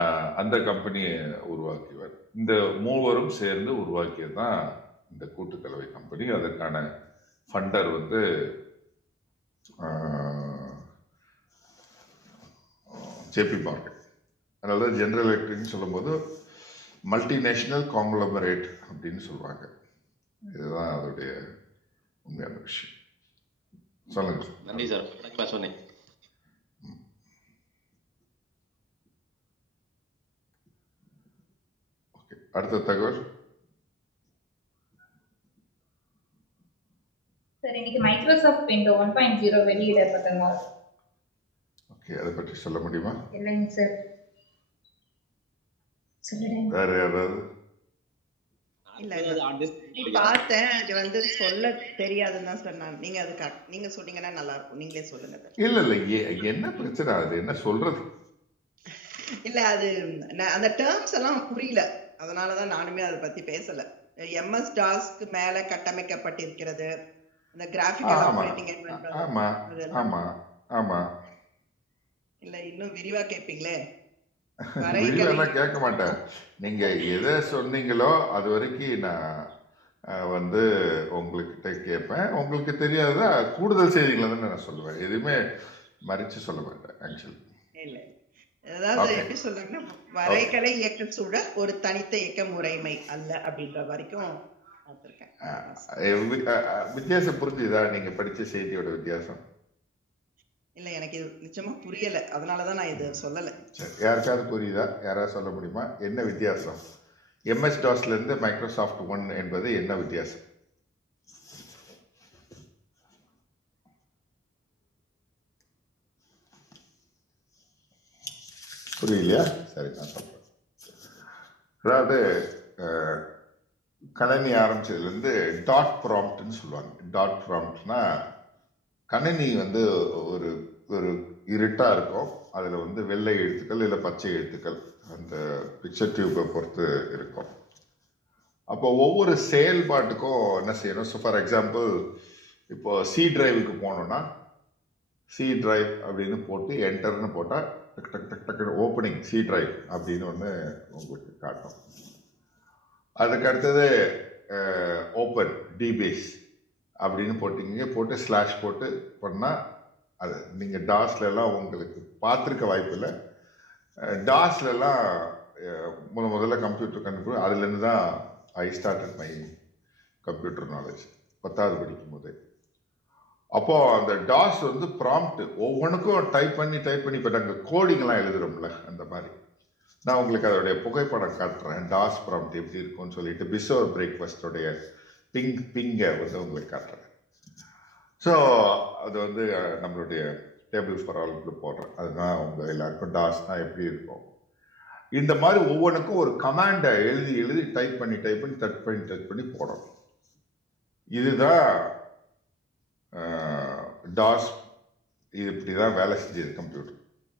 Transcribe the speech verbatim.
அந்த கம்பெனியை உருவாக்கியவர். இந்த மூவரும் சேர்ந்து உருவாக்கியதுதான் இந்த கூட்டுக்கலவை கம்பெனி. அதற்கான ஃபண்டர் வந்து ஜேபி மார்கன். அதனால ஜெனரல் எலக்ட்ரிக்னு சொல்லும்போது மல்டிநேஷ்னல் காங்க்ளமரேட் அப்படின்னு சொல்லுவாங்க. இதுதான் அதோடைய உண்மையான விஷயம். சொல்லுங்க. நன்றி சார். சொன்னேன். ஓகே, அடுத்த தகவல் சார். இன்னைக்கு Microsoft window one point zero வெளியிடப்பட்டது. ஓகே, அதை பற்றி சொல்ல முடியுமா? இல்லைங்க சார். சொல்லுங்க. வேற யாராவது? இல்ல இல்ல பார்த்தேன், அது வந்து சொல்ல தெரியாதுன்னா சொன்னாங்க. நீங்க அதுக்கு நீங்க சொன்னீங்கன்னா நல்லா இருக்கும். நீங்களே சொல்லுங்க. இல்ல இல்ல என்ன பிரச்சனை, அது என்ன சொல்றது? இல்ல அது அந்த டேர்ம்ஸ் எல்லாம் புரியல, அதனாலதான் நானுமே அதை பத்தி பேசல. எம்எஸ் டாஸ்க்கு மேல கட்டமைக்கப்பட்டிருக்கிறது அந்த கிராபிக்கல் ஆபரேட்டிங் என்வைரன்மென்ட். ஆமா ஆமா ஆமா. இல்ல இன்னும் விரிவா கேப்பீங்களே? விரிவெல்லாம் கேட்க மாட்டேன். நீங்க எதை சொன்னீங்களோ அது வரைக்கும் நான் வந்து உங்ககிட்ட கேட்பேன். உங்களுக்கு தெரியாததா கூடுதல் செய்திகளை தான் நான் சொல்லுவேன். எதுவுமே மறைச்சு சொல்ல மாட்டேன். ஆக்சுவலி இல்ல, அதாவது எப்படி சொல்றேன்னா, வரைகலை இயக்க சூழல் ஒரு தனித்த இயக்க முறைமை அல்ல அப்படின்ற வரைக்கும் வித்தியாசம் புரிஞ்சுதா? நீங்க படிச்ச செய்தியோட வித்தியாசம் இல்ல, எனக்கு இது நிச்சயமா புரியல, அதனாலதான் நான் இது சொல்லல. யாருக்காவது புரியுதா? யாராவது சொல்ல முடியுமா என்ன வித்தியாசம்? எம்எஸ் டாஸ்ல இருந்து மைக்ரோசாஃப்ட் ஒன் என்பது என்ன வித்தியாசம்? புரியலையா? சரி, நான் சொல்றேன். அதாவது கணினி ஆரம்பிச்சதுலேருந்து டாட் ப்ராம்ப்ட்னு சொல்லுவாங்க. டாட் ப்ராம்ப்ட்னா கணினி வந்து ஒரு ஒரு இருட்டாக இருக்கும், அதில் வந்து வெள்ளை எழுத்துக்கள் இல்லை பச்சை எழுத்துக்கள் அந்த பிக்சர் டியூப்பை பொறுத்து இருக்கும். அப்போ ஒவ்வொரு செயல்பாட்டுக்கும் என்ன செய்யணும்? ஸோ ஃபார் எக்ஸாம்பிள் இப்போ சி டிரைவுக்கு போனோன்னா சி டிரைவ் அப்படின்னு போட்டு என்டர்னு போட்டால் டக் டக் டக் டக்கு ஓப்பனிங் சி டிரைவ் அப்படின்னு ஒன்று உங்களுக்கு காட்டும். அதுக்கு அடுத்தது ஓப்பன் டிபேஸ் அப்படின்னு போட்டிங்க, போட்டு ஸ்லாஷ் போட்டு பண்ணால் அது நீங்கள் டாஸ்லலாம் உங்களுக்கு பார்த்துருக்க வாய்ப்பு இல்லை. டாஸ்லலாம் முத முதல்ல கம்ப்யூட்டர் கண்டுபிடி அதுலேருந்து தான் I started my computer knowledge பத்தாவது படிக்கும் போது. அப்போது அந்த டாஸ் வந்து ப்ராம்ப்ட் ஒவ்வொன்றுக்கும் டைப் பண்ணி டைப் பண்ணி இப்போ நாங்கள் கோடிங்லாம் எழுதுகிறோம்ல அந்த மாதிரி. நான் உங்களுக்கு அதோடைய புகைப்படம் காட்டுறேன், டாஸ் ப்ராம்ப்ட் எப்படி இருக்கும்னு சொல்லிட்டு பிசோர் பிரேக்ஃபாஸ்டோடைய பிங் பிங்கை வந்து உங்களுக்கு காட்டுறேன். ஸோ அது வந்து நம்மளுடைய டேபிள் ஃபார் ஆல்க்கு போடுறேன். அதுதான் அவங்க எல்லாருக்கும் டாஸ்னால் எப்படி இருக்கும். இந்த மாதிரி ஒவ்வொன்றுக்கும் ஒரு கமாண்டை எழுதி எழுதி டைப் பண்ணி டைப் பண்ணி டச் பண்ணி டச் பண்ணி போடணும். இதுதான் டாஸ். இது இப்படி தான் வேலை செஞ்சது கம்ப்யூட்டர்.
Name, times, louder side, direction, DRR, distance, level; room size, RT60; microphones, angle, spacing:
voice 1, 0.0-2.1 2.3-4.7 5.1-6.9 7.5-8.5 9.8-10.8 12.9-13.8 14.6-19.6 20.4-21.5 22.3-22.8 24.1-24.8 26.8-26.9 32.5-33.2 42.1-43.2 46.7-47.5 55.6-58.0 68.0-68.5 68.9-69.6 69.9-70.3 70.7-71.1 74.6-79.5 80.0-86.7 87.0-87.3 89.0-89.2 90.3-90.4 94.2-94.3 95.4-95.6 95.9-99.4 103.8-106.9 107.4-110.4 111.5-111.8 118.6-120.2 121.1-121.5 121.8-122.5 122.8-123.2 124.2-128.2 129.1-130.6 130.9-131.2 131.5-134.7 135.1-137.4 138.7-142.0 142.7-144.3 145.3-147.7 148.0-151.2 151.4-152.1 153.2-154.2 154.5-156.3 157.0-159.6 160.2-161.9 162.2-163.1 164.0-168.2 168.5-169.5 170.3-170.9 171.4-172.3 173.5-179.3 180.0-184.8 185.3-186.8 188.2-190.3 190.7-194.2 194.8-199.8 201.1-201.9 203.1-204.5 205.3-206.8, left 1 dB, 20° left, 4 dB, 0.9 m, -26 dB
voice 2, 24.6-25.7 48.9-50.3 51.2-51.5, right 5 dB, 90° right, 8 dB, 0.7 m, -30 dB
voice 3, 37.6-40.6 43.3-43.9 46.2-46.7, left 1 dB, 60° left, 2 dB, 1.3 m, -22 dB
voice 4, 49.0-49.4 49.9-55.4 58.8-61.9 62.2-63.9 64.2-67.0 67.5-69.3 69.7-70.1 72.4-73.9 74.7-75.5 76.1-76.2 76.8-77.6 87.1-87.2 87.7-88.1 88.6-94.4 94.7-95.1 95.4-95.8 100.8-103.5 103.9-104.0, right 4 dB, 45° right, 6 dB, 0.7 m, -29 dB
11.5 x 7.8 x 2.4 m, 0.74 s
head